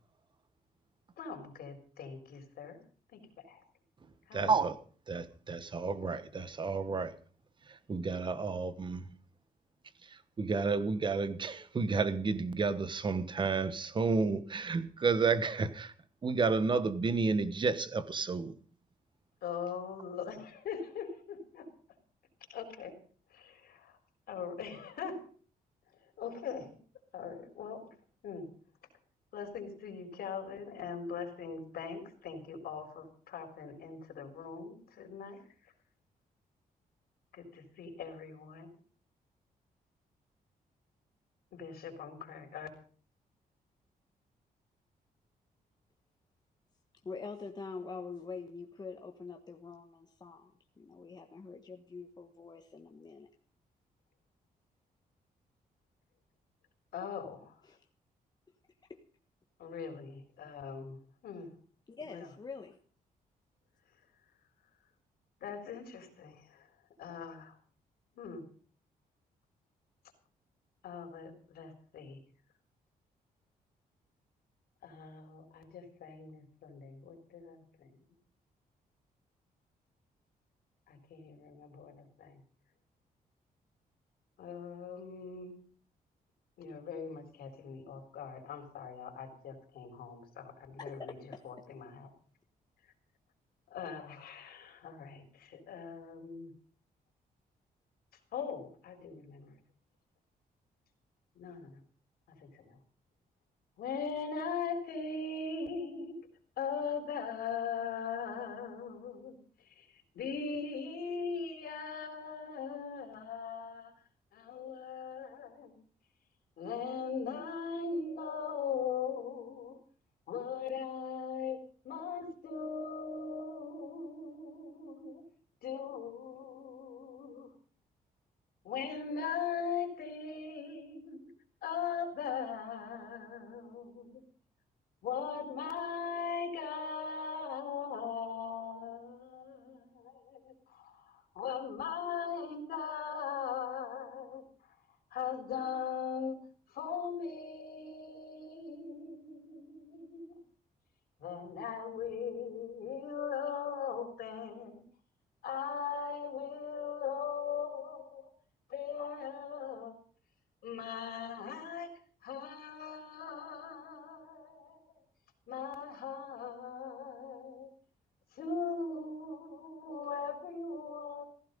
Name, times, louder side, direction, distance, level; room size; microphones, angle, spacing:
voice 1, 1.2-2.8 3.1-3.6 4.3-4.5 19.4-21.7 22.5-23.0 23.3-24.0 24.3-25.2 26.2-26.7 27.1-27.9 28.2-28.5 29.3-35.7 37.3-38.7 41.5-42.7 56.9-57.6 59.6-61.0 61.2-61.5 61.9-62.3 65.4-66.7 67.0-67.6 68.1-68.4 70.8-72.2 74.8-78.0 80.9-82.4 84.4-85.6 86.6-91.2 91.4-92.1 93.7-96.5 98.3-99.5 101.4-101.8 102.3-102.8 103.8-106.2 106.6-109.4 109.8-113.9 114.3-115.8 116.6-119.8 120.3-121.6 121.8-125.2 125.6-127.5 128.6-131.3 131.6-134.2 135.0-144.8 145.1-146.4 146.7-150.4 151.2-154.8 155.4-158.3 158.7-160.0 160.6-164.8 165.5-167.7 168.3-171.2, left 6 dB, 85° left, 4.1 m, -40 dB
voice 2, 4.3-4.8 5.1-7.1 7.7-9.1 10.4-15.9 16.2-18.6, right 4 dB, 30° right, 1.2 m, -31 dB
voice 3, 47.0-50.5 50.8-53.3 57.6-57.8 58.9-59.0 61.9-62.8 90.8-91.4, left 4 dB, 25° left, 1.4 m, -45 dB
15.5 x 15.0 x 5.3 m
cardioid pair, 140°, 15 cm